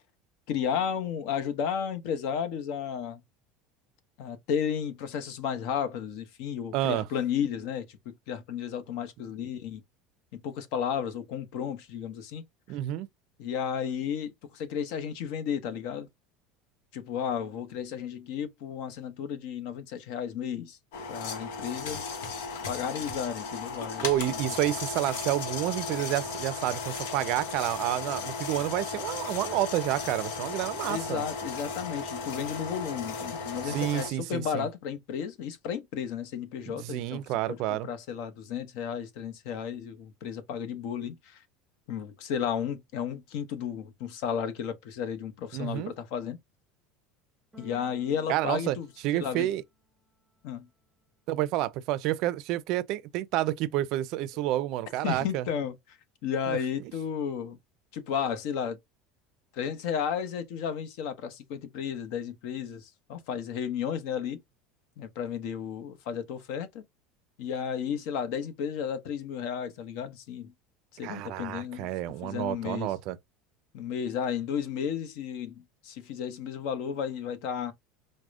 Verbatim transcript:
criar um, ajudar empresários a, a terem processos mais rápidos, enfim, ou criar Ah, planilhas, né? Tipo, criar planilhas automáticas ali em, em poucas palavras, ou com um prompt, digamos assim. uhum. E aí, tu consegue criar esse agente e vender, tá ligado? Tipo, ah, eu vou criar esse agente aqui por uma assinatura de noventa e sete reais mês, para empresas pagarem e usarem, entendeu? Pô, e isso aí, se, sei lá, se algumas empresas já, já sabem que começam a pagar, cara, a- na- no fim do ano vai ser uma, uma nota já, cara. Vai ser uma grana massa. Exato, exatamente. Tu vende no volume. Então, noventa e sete Sim, reais é sim, super sim, sim. barato para empresa, isso para empresa, né? C N P J, Sim, então você claro, pode claro. comprar, sei lá, duzentos reais, trezentos reais, e a empresa paga de bullying. Sei lá, um, é um quinto do, do salário que ela precisaria de um profissional para Uhum. estar fazendo. E aí ela Cara, paga e nossa, tu, sei chega, lá, vê. fiquei. Ah. Não, pode falar, pode falar. Chega, fiquei, chega, fiquei aten- tentado aqui por fazer isso, isso logo, mano. Caraca. Então, e aí tu, tipo, ah, sei lá, trezentos reais, aí tu já vende, sei lá, para cinquenta empresas, dez empresas, ó, faz reuniões, né, ali, né, para vender o, fazer a tua oferta. E aí, sei lá, dez empresas já dá três mil reais, tá ligado? Assim, sei lá, Caraca, dependendo, se é tu uma fizer no nota, uma mês, nota. no mês, ah, em dois meses, se, se fizer esse mesmo valor, vai vai estar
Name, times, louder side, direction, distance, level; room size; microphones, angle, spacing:
voice 1, 0.5-3.2 4.2-9.8 10.3-12.4 13.4-16.1 16.9-20.8 21.1-22.1 22.6-24.0 30.9-37.2 37.5-41.4 41.9-46.4 47.6-48.9 49.2-49.5 50.4-50.7 55.0-55.7 56.2-57.6 57.9-58.8 59.5-64.4 65.0-66.8 67.4-70.5 71.0-71.9 72.2-72.9 73.7-77.7, left 8 dB, 60° left, 0.8 m, -33 dB
voice 2, 6.7-7.1 12.7-13.1 24.0-31.2 33.6-34.7 36.7-37.9 45.5-45.9 48.3-48.8 49.0-49.6 51.3-55.4 56.5-56.6 71.0-73.2, right 14 dB, 50° right, 0.4 m, -29 dB
sound 1, 20.9-34.1, left 5 dB, 90° left, 0.9 m, -36 dB
Keyboard (musical), 47.5-49.6, equal, 5° right, 0.8 m, -56 dB
4.7 x 2.1 x 2.4 m
cardioid pair, 155°, 0 cm